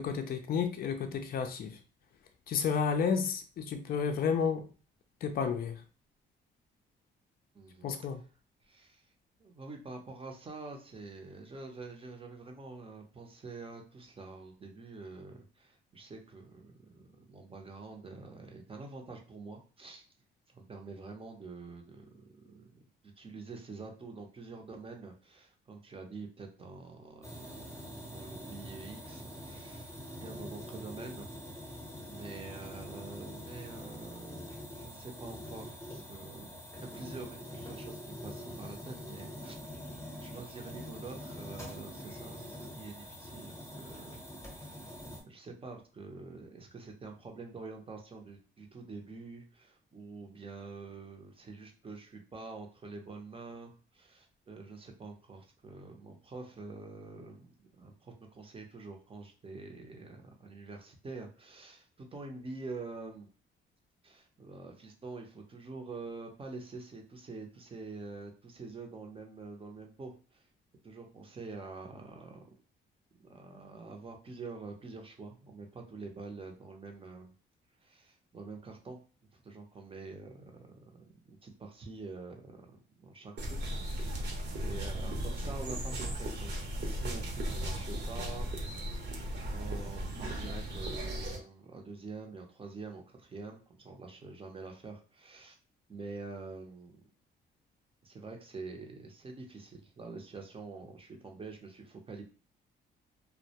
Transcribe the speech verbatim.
côté technique et le côté créatif. Tu seras à l'aise et tu pourrais vraiment t'épanouir. Tu Mhm. penses quoi? Bah oui, par rapport à ça, c'est, j'a- j'a- j'a- j'avais vraiment euh, pensé à tout cela au début. Euh, je sais que euh, mon background euh, est un avantage pour moi. Ça me permet vraiment de, de- d'utiliser ces atouts dans plusieurs domaines, comme tu as dit, peut-être dans les technologies X ou bien dans d'autres domaines. Mais, euh, mais euh, je, je ne sais pas encore parce que il y a plusieurs, plusieurs choses qui me passent par la tête, mais choisir l'une ou l'autre, euh, c'est ça, c'est ça qui est difficile parce que je sais pas, parce que est-ce que c'était un problème d'orientation du, du tout début ou bien euh, c'est juste que je suis pas entre les bonnes mains. Euh, je ne sais pas encore parce que mon prof, euh, un prof me conseillait toujours quand j'étais euh, à l'université. Hein, tout le temps il me dit euh, bah, fiston, il faut toujours euh, pas laisser ses- tous ces tous ces euh, tous ces œufs dans le même euh, dans le même pot. Il faut toujours penser à à avoir plusieurs, euh, plusieurs choix. On met pas tous les balles dans le même, euh, dans le même carton. Il faut toujours qu'on met euh, une petite partie euh, dans chaque truc. Et euh, comme ça, on n'a pas de pression. Si un truc ne marche pas, on passe direct euh, à deuxième et au troisième, au quatrième. Comme ça, on lâche jamais l'affaire. Mais euh, c'est vrai que c'est, c'est difficile. Là, la situation, je suis tombé, je me suis focalisé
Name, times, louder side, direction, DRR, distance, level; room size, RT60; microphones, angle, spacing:
voice 1, 0.0-1.8 2.5-4.7 5.2-5.8 7.8-8.2, left 6 dB, 50° left, 7 dB, 0.4 m, -31 dB
voice 2, 7.5-7.9 8.1-8.2 8.6-9.1 9.4-20.1 20.5-22.1 22.4-31.3 32.1-36.5 36.8-39.6 40.2-44.2 44.5-63.3 64.0-70.5 70.8-72.5 73.2-77.3 77.8-79.0 79.3-80.9 81.2-88.5 89.3-95.6 95.9-97.0 98.0-102.2, right 3 dB, 30° right, 2 dB, 0.6 m, -46 dB
sound 1, 27.2-45.2, equal, 15° left, 0.8 m, -45 dB
sound 2, 83.4-91.4, right 1 dB, 60° right, 0.8 m, -36 dB
2.2 x 2.1 x 2.8 m, 0.37 s
cardioid pair, 90°, 20 cm